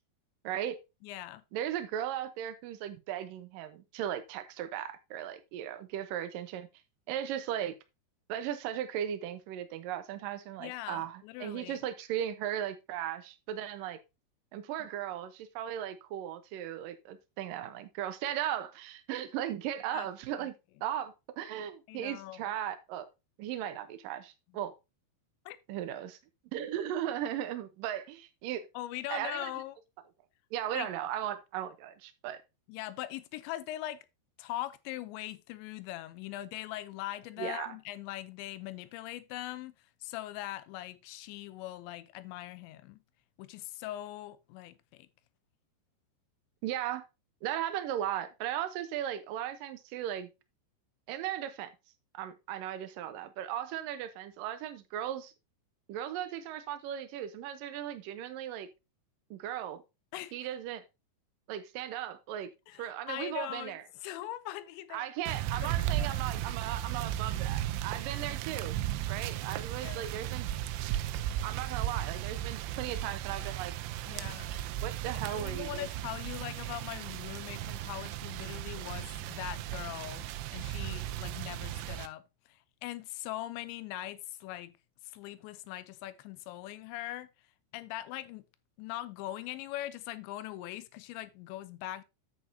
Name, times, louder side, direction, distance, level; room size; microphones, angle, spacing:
voice 1, 0.4-0.8 1.5-6.7 7.1-7.8 8.3-14.0 14.5-20.5 20.8-23.1 23.4-24.7 25.7-26.2 26.5-28.7 29.1-29.5 30.5-32.4 37.4-37.7 46.6-47.0 47.4-50.3 51.1-51.7 52.2-55.3 55.9-58.7 59.3-59.8 60.3-60.8 61.5-62.5 62.8-63.8 64.9-68.8 69.1-70.5 71.4-73.7 74.8-75.8, right 11 dB, 70° right, 2.2 m, -37 dB
voice 2, 1.0-1.4 10.6-11.8 14.8-14.9 19.9-20.5 21.9-22.5 25.5-25.6 28.7-29.8 30.7-30.9 32.7-34.0 34.4-39.7 40.0-43.0 43.4-45.1 60.1-60.3 62.7-65.1 65.6-66.2 69.8-70.1 74.0-74.6 75.3-84.7 85.0-87.3 87.7-88.4 88.8-92.0, left 15 dB, 90° left, 3.1 m, -41 dB
sound 1, 65.3-82.1, right 13 dB, 90° right, 3.0 m, -35 dB
9.9 x 8.2 x 2.7 m
omnidirectional pair, 5.0 m